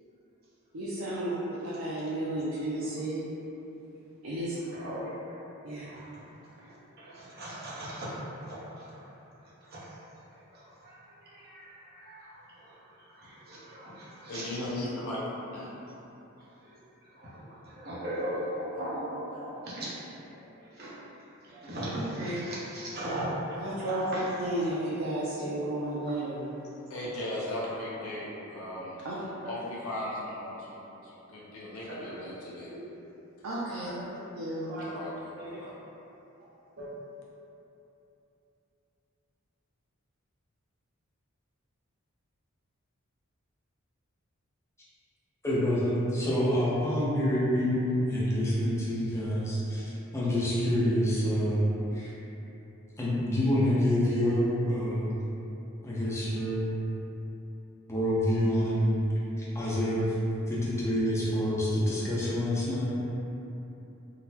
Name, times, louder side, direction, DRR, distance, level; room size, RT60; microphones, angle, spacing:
voice 1, 0.7-3.3 4.2-4.6 5.6-5.8 21.9-22.4 23.5-26.5 29.0-29.2 33.4-33.9 34.3-34.7, right 1 dB, 90° right, -8 dB, 0.5 m, -33 dB
voice 2, 4.8-5.1 5.8-6.1 6.6-8.1 8.4-9.0 9.7-9.9 10.5-12.8 13.1-14.4 16.6-16.7 17.2-19.9 20.6-20.9 21.4-23.3 23.8-23.9 31.9-32.1 32.6-32.9 33.9-34.0 34.7-34.8 35.4-35.6 36.8-36.9, right 1 dB, 50° right, -9 dB, 0.8 m, -39 dB
voice 3, 14.3-15.2 15.5-15.7 26.9-29.1 29.5-32.7 34.8-35.7, left 1 dB, 80° left, -6 dB, 0.6 m, -37 dB
voice 4, 45.4-52.1 53.0-55.1 55.8-56.7 57.9-58.9 59.4-60.1 60.5-63.0, equal, 15° left, -8 dB, 0.6 m, -27 dB
3.8 x 2.1 x 2.8 m, 3.0 s
head